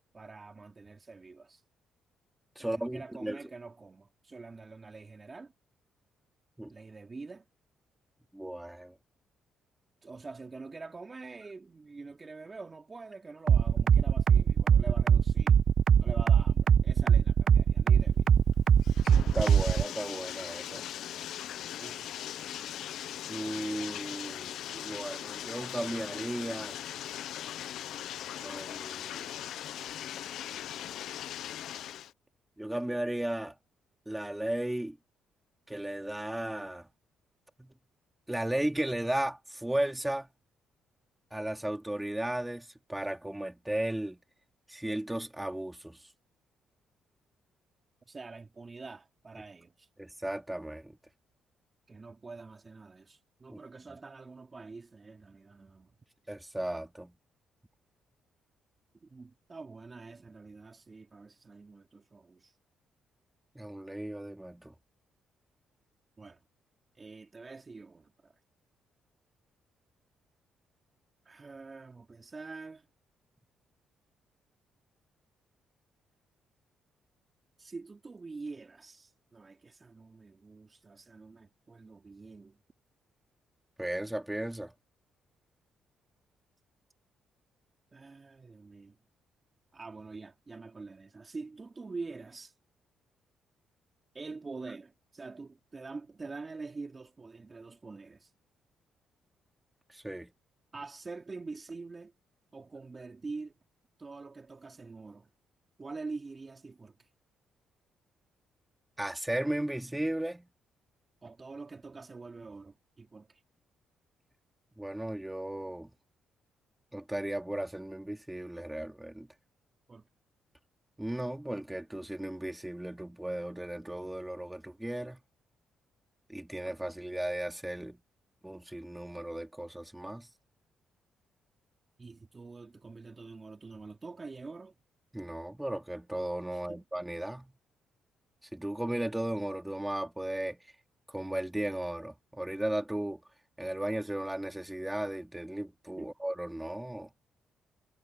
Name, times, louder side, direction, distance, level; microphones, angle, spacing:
voice 1, 0.1-1.6 2.7-5.5 6.7-7.4 10.0-15.6 16.0-18.3 21.8-22.1 48.1-49.9 51.9-55.9 59.0-62.5 66.2-66.4 67.0-68.3 71.2-72.9 77.6-82.6 87.9-89.0 89.7-92.5 94.1-98.3 100.7-102.1 102.5-103.5 104.0-105.3 105.8-107.1 111.2-113.4 119.9-120.1 132.0-134.7 136.7-136.8 146.0-146.1, right 3 dB, 30° right, 3.2 m, -45 dB
voice 2, 2.6-3.4 6.6-6.7 8.3-8.9 19.3-20.8 23.3-26.8 28.4-29.3 32.6-33.6 34.1-35.0 35.7-36.9 37.6-37.8 38.3-40.3 41.3-44.2 44.7-46.0 50.0-51.0 53.5-53.6 53.9-54.0 56.3-57.1 63.6-64.8 83.8-84.7 99.9-100.3 109.0-110.5 114.8-115.9 116.9-119.3 121.0-125.2 126.3-128.0 128.4-130.3 135.1-137.5 138.5-140.6 141.1-143.2 143.6-147.1, right 1 dB, 10° right, 3.8 m, -35 dB
sound 1, 13.5-19.8, right 7 dB, 55° right, 0.3 m, -22 dB
Bathtub (filling or washing), 18.1-32.1, left 11 dB, 75° left, 0.9 m, -40 dB
cardioid pair, 90°, 0 cm